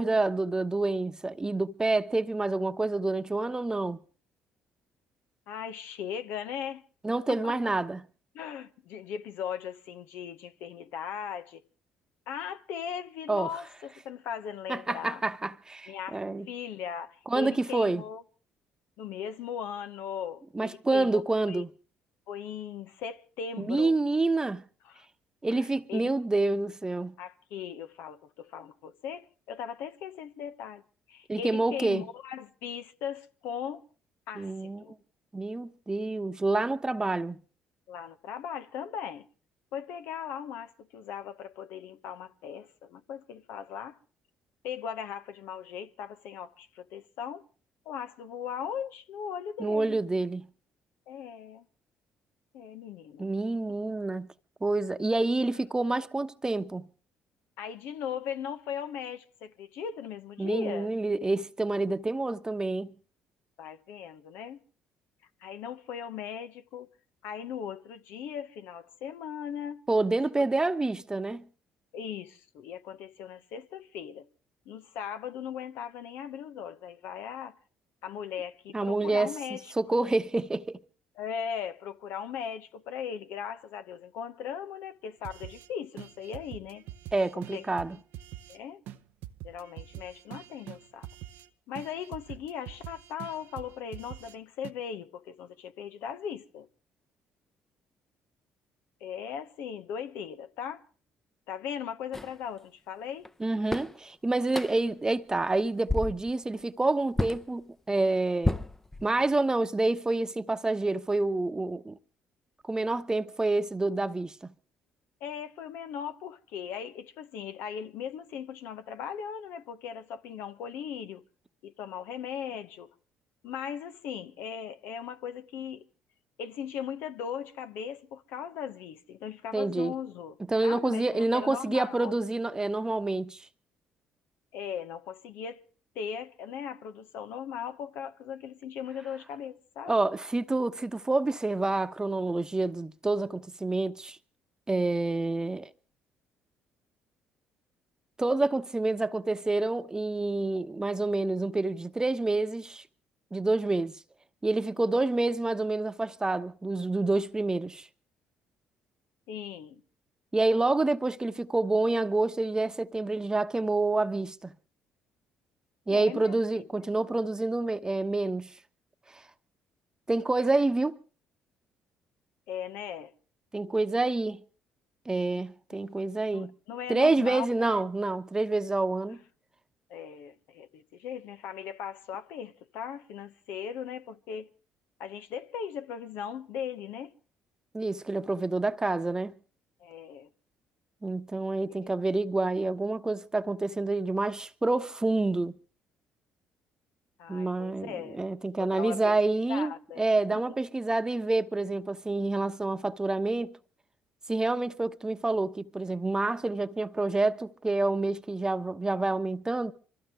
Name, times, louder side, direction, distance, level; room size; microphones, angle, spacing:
voice 1, 0.0-4.0 7.0-8.0 13.3-13.5 14.7-16.5 17.3-18.0 20.5-21.7 23.6-24.6 25.4-27.1 31.3-32.1 34.3-34.9 35.3-37.4 49.6-50.5 53.2-54.3 54.6-56.9 60.4-62.9 69.9-71.5 78.7-80.8 87.1-88.0 103.4-108.6 109.0-112.0 112.7-114.5 129.5-129.9 130.5-133.4 139.9-144.2 144.7-145.7 148.2-152.8 153.3-154.0 154.4-157.9 160.3-164.5 165.9-168.5 170.1-170.9 173.5-174.4 175.1-176.5 176.9-179.2 187.7-189.3 191.0-195.5 197.3-203.5 204.3-209.7, right 2 dB, 20° right, 1.0 m, -28 dB
voice 2, 5.5-6.8 7.3-7.6 8.3-11.6 12.3-15.2 15.9-18.2 19.0-21.6 22.3-24.0 24.8-25.0 25.5-26.1 27.2-30.8 31.1-33.8 34.3-34.9 37.9-39.3 39.7-44.0 44.6-47.4 47.8-50.0 51.1-51.6 52.5-53.3 57.6-60.9 63.6-64.6 65.4-66.9 67.2-69.8 70.4-70.5 71.9-74.3 74.7-77.6 78.0-79.7 81.2-86.9 87.5-87.6 87.9-88.0 88.5-88.8 89.4-91.1 91.7-96.7 99.0-100.8 101.5-103.3 115.2-121.2 121.6-122.9 123.4-125.8 126.4-130.4 130.6-132.1 134.5-135.7 135.9-139.9 159.3-159.8 165.9-166.3 172.5-173.1 176.3-177.8 179.9-184.5 185.0-187.1 189.8-190.3 191.7-191.9 197.2-198.2 198.6-199.2 199.5-200.0 200.3-200.4, left 8 dB, 75° left, 0.9 m, -38 dB
sound 1, 85.2-85.7 86.0-88.6 88.9-89.0 89.2-91.5 91.7-94.4 94.6-94.7, right 12 dB, 75° right, 0.7 m, -45 dB
sound 2, 102.1-102.4 103.2-103.3 103.7-104.0 104.5-104.9 105.4-105.6 105.9-106.3 107.2-107.4 108.4-109.4, left 2 dB, 10° left, 0.7 m, -31 dB
24.5 x 14.5 x 3.6 m
hypercardioid pair, 60°, 4 cm